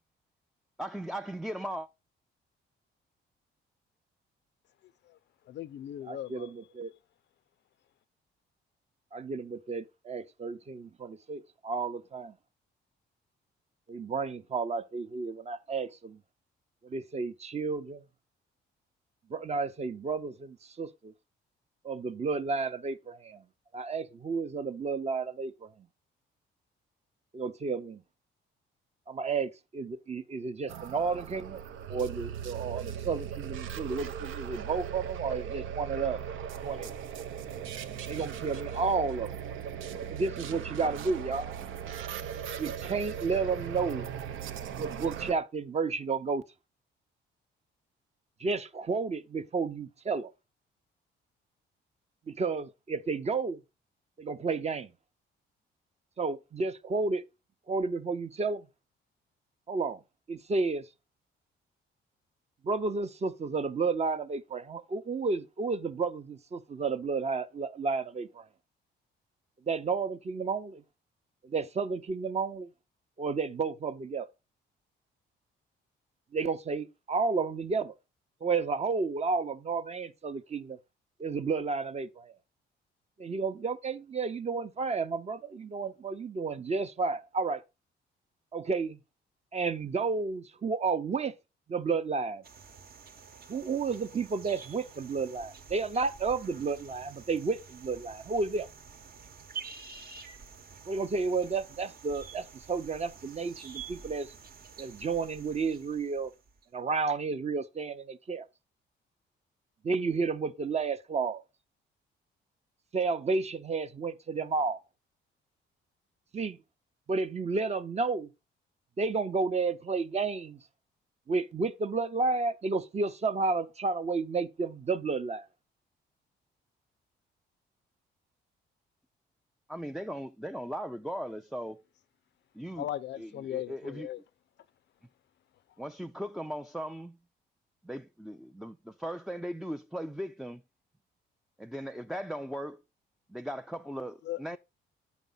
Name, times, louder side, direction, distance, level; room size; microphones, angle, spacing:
voice 1, 0.8-1.9 129.7-131.8 132.5-132.9 133.2-134.1 135.8-137.2 137.8-140.6 141.6-142.8 143.3-144.6, equal, ahead, 0.3 m, -38 dB
voice 2, 5.5-6.5 132.8-134.2 144.2-144.6, left 12 dB, 65° left, 0.4 m, -38 dB
voice 3, 6.1-6.9 9.1-12.3 13.9-16.2 16.8-18.0 19.3-21.1 21.8-23.4 23.7-25.7 27.3-28.0 29.1-31.6 31.9-36.2 36.6-36.9 38.1-39.3 40.1-41.5 42.6-44.1 44.8-46.4 48.4-50.3 52.3-53.6 54.2-54.9 56.2-57.2 57.7-58.7 59.7-60.0 60.3-60.9 62.6-68.4 69.7-70.8 71.4-72.7 73.2-74.3 76.3-77.9 78.4-80.8 81.2-82.4 83.2-87.6 88.5-89.0 89.5-91.3 91.7-92.4 93.5-98.7 100.9-104.3 104.8-106.3 106.7-108.5 109.8-111.4 112.9-114.8 116.3-116.6 117.1-118.3 119.0-120.6 121.3-125.5, right 4 dB, 35° right, 0.7 m, -32 dB
sound 1, 30.7-45.3, right 8 dB, 85° right, 0.7 m, -38 dB
sound 2, 92.4-106.7, right 6 dB, 50° right, 1.1 m, -49 dB
8.2 x 5.3 x 3.9 m
cardioid pair, 90°, 20 cm